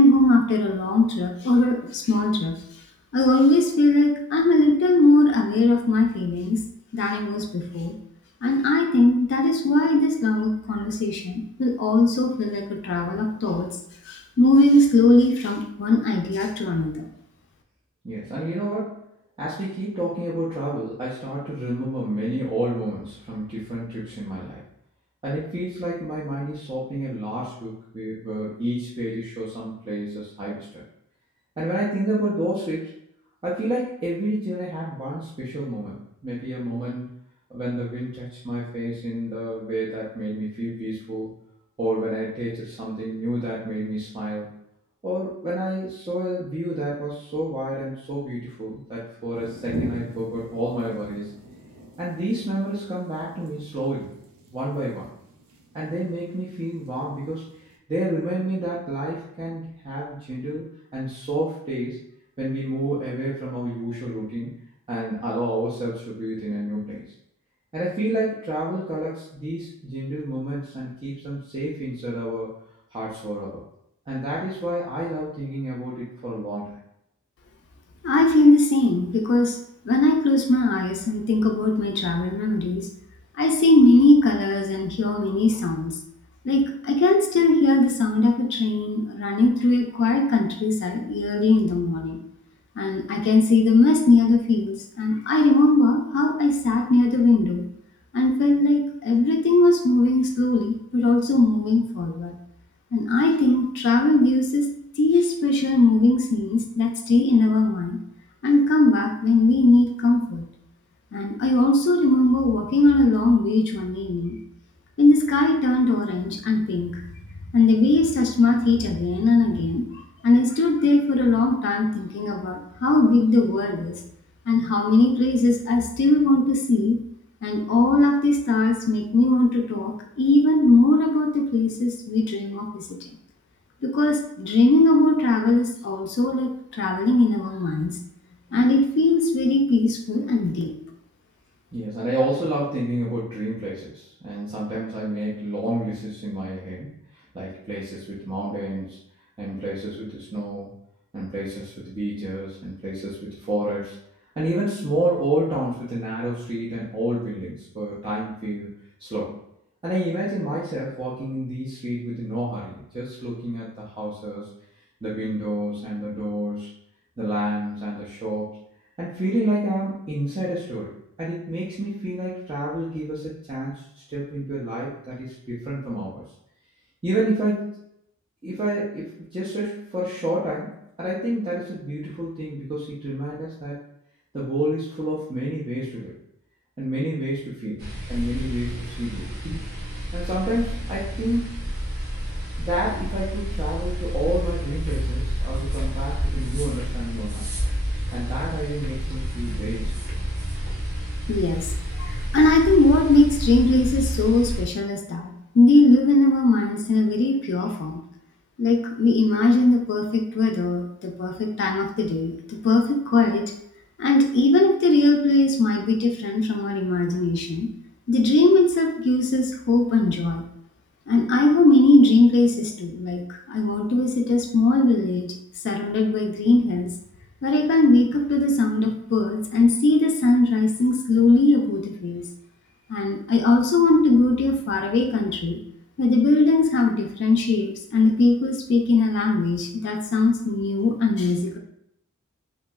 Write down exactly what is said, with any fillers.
Home after a long trip or a small trip, I always feel like I'm a little more aware of my feelings than I was before. And I think that is why this long conversation will also feel like a travel of thoughts, moving slowly from one idea to another. Yes, and you know what? As we keep talking about travel, I start to remember many old moments from different trips in my life. And it feels like my mind is opening a large book where where each page shows some places I visited. And when I think about those trips, I feel like every journey had one special moment. Maybe a moment when the wind touched my face in the way that made me feel peaceful, or when I tasted something new that made me smile, or when I saw a view that was so wide and so beautiful that for a second I forgot all my worries. And these memories come back to me slowly, one by one, and they make me feel warm because they remind me that life can have gentle and soft days when we move away from our usual routine and allow ourselves to breathe in a new place. And I feel like travel collects these gentle moments and keeps them safe inside our hearts forever. And that is why I love thinking about it for a long time. I feel the same because when I close my eyes and think about my travel memories, I see many colors and hear many sounds. Like I can still hear the sound of a train running through a quiet countryside early in the morning. And I can see the mist near the fields, and I remember how I sat near the window and felt like everything was moving slowly but also moving forward. And I think travel gives us these special moving scenes that stay in our mind and come back when we need comfort. And I also remember walking on a long beach one evening when the sky turned orange and pink, and the waves touched my feet again and again. And I stood there for a long time thinking about how big the world is and how many places I still want to see. And all of these thoughts make me want to talk even more about the places we dream of visiting. Because dreaming about travel is also like traveling in our minds, and it feels very peaceful and deep. Yes, and I also love thinking about dream places. And sometimes I make long lists in my head, like places with mountains, and places with snow, and places with beaches, and places with forests, and even small old towns with a narrow street and old buildings where time feels slow. And I imagine myself walking in these streets with no hurry, just looking at the houses, the windows and the doors, the lamps and the shops, and feeling like I'm inside a story. And it makes me feel like travel gives us a chance to step into a life that is different from ours. Even if I, if I, if just a- for a short time, and I think that is a beautiful thing because it reminds us that the world is full of many ways to live, and many ways to feel, and many ways to see it. And sometimes I think that if I could travel to all my dream places, I would come back with a new understanding of life. And that idea makes me feel very inspired. Yes. And I think what makes dream places so special is that they live in our minds in a very pure form. Like we imagine the perfect weather, the perfect time of the day, the perfect quiet, and even if the real place might be different from our imagination, the dream itself gives us hope and joy. And I have many dream places too. Like, I want to visit a small village surrounded by green hills where I can wake up to the sound of birds and see the sun rising slowly above the fields. And I also want to go to a faraway country where the buildings have different shapes and the people speak in a language that sounds new and musical.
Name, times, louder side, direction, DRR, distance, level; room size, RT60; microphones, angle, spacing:
voice 1, 0.0-2.6 3.1-6.6 6.9-8.0 8.4-13.7 14.1-17.1 78.0-79.6 79.8-82.9 83.4-86.0 86.4-92.2 92.8-97.7 98.1-102.3 102.9-104.7 105.0-108.0 108.4-110.5 111.1-114.4 115.0-117.0 117.5-119.8 120.2-124.0 124.5-127.0 127.4-133.1 133.8-138.0 138.5-140.7 201.3-201.7 202.0-208.0 208.6-213.5 214.0-217.7 218.1-220.4 221.1-225.3 225.6-226.9 227.4-232.2 232.9-235.6 236.0-241.6, left 2 dB, 55° left, 3 dB, 0.3 m, -20 dB
voice 2, 18.0-19.1 19.4-24.6 25.2-30.8 31.6-32.9 33.4-36.0 36.2-37.1 37.5-41.3 41.8-44.6 45.0-51.3 52.0-54.1 54.5-55.1 55.7-57.5 57.9-60.6 60.9-62.0 62.4-64.6 64.9-67.0 67.7-72.5 72.9-73.6 74.1-76.7 141.7-146.9 147.1-149.0 149.4-150.7 151.1-153.9 154.4-158.7 159.0-159.3 159.8-164.5 165.0-166.7 167.2-168.6 169.0-176.2 177.0-177.8 178.4-183.8 184.3-186.2 186.8-189.4 190.1-191.5 192.6-197.5 198.1-200.1, right 1 dB, 25° right, -8 dB, 0.5 m, -29 dB
sound 1, 49.3-57.7, right 1 dB, 90° right, 0.5 m, -40 dB
sound 2, 187.8-204.6, equal, 50° right, 0.8 m, -29 dB
2.9 x 2.6 x 2.2 m, 0.75 s
head